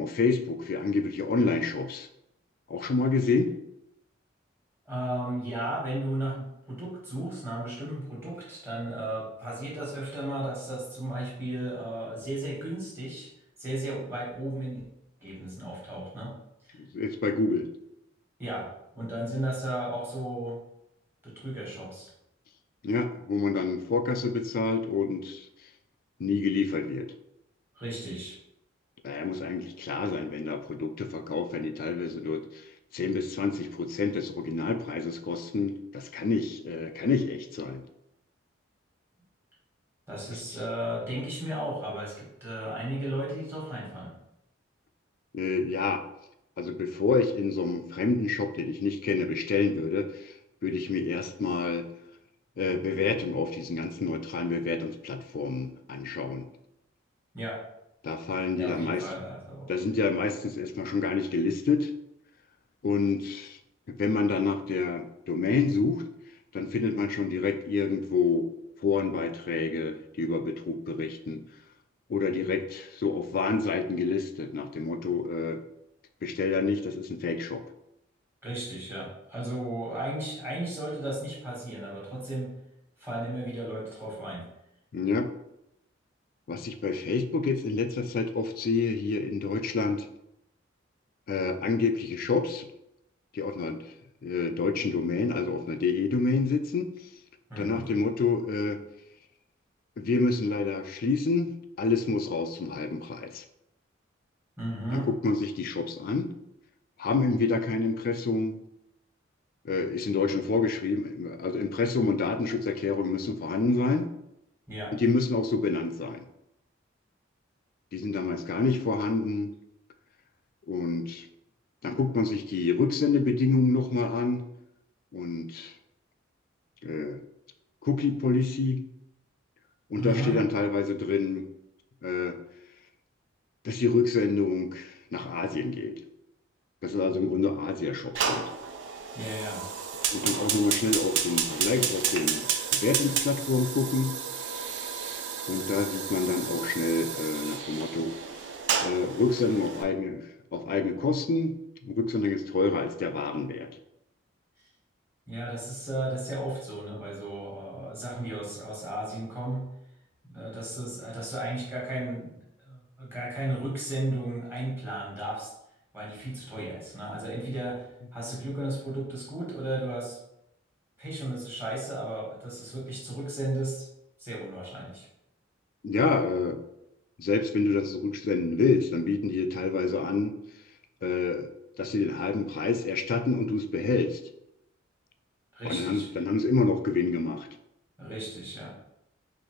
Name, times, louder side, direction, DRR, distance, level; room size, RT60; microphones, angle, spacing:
voice 1, 0.0-2.1 2.7-3.5 16.8-17.7 22.8-25.5 26.2-27.1 29.0-32.6 32.9-37.8 45.3-46.0 46.6-50.3 50.6-51.9 52.6-56.5 58.0-59.0 59.7-61.9 62.8-63.6 63.9-66.0 66.5-68.5 68.8-71.4 72.1-75.6 76.2-77.6 84.9-85.3 86.5-90.1 91.3-92.7 93.3-93.9 94.2-96.9 97.6-98.8 100.0-101.5 101.8-103.4 104.9-106.3 107.0-108.6 109.6-114.1 114.9-116.3 117.9-119.5 120.7-121.3 121.8-124.4 125.1-125.7 126.8-127.2 127.8-128.8 129.9-131.4 132.0-132.4 133.6-136.0 136.8-138.5 140.1-144.2 145.5-148.1 148.8-153.7 175.8-176.6 177.2-180.3 181.0-181.5 181.8-184.2 185.6-187.5, left 4 dB, 50° left, 9 dB, 0.3 m, -28 dB
voice 2, 4.8-13.3 13.6-14.8 15.2-16.3 16.7-16.8 18.4-18.7 18.9-20.6 21.2-22.1 27.7-28.4 40.1-44.1 57.3-57.6 58.6-59.7 78.4-82.5 83.0-84.5 97.5-97.8 104.6-105.1 114.7-114.9 130.0-130.4 139.1-139.6 154.6-154.7 155.3-159.6 160.3-162.3 162.6-165.5 165.9-170.2 171.0-173.9 174.2-175.1 185.5-186.1 188.0-188.7, right 1 dB, 10° right, -5 dB, 1.4 m, -34 dB
Fire, 138.1-149.8, right 7 dB, 65° right, 0.4 m, -31 dB
4.3 x 2.7 x 3.1 m, 0.82 s
head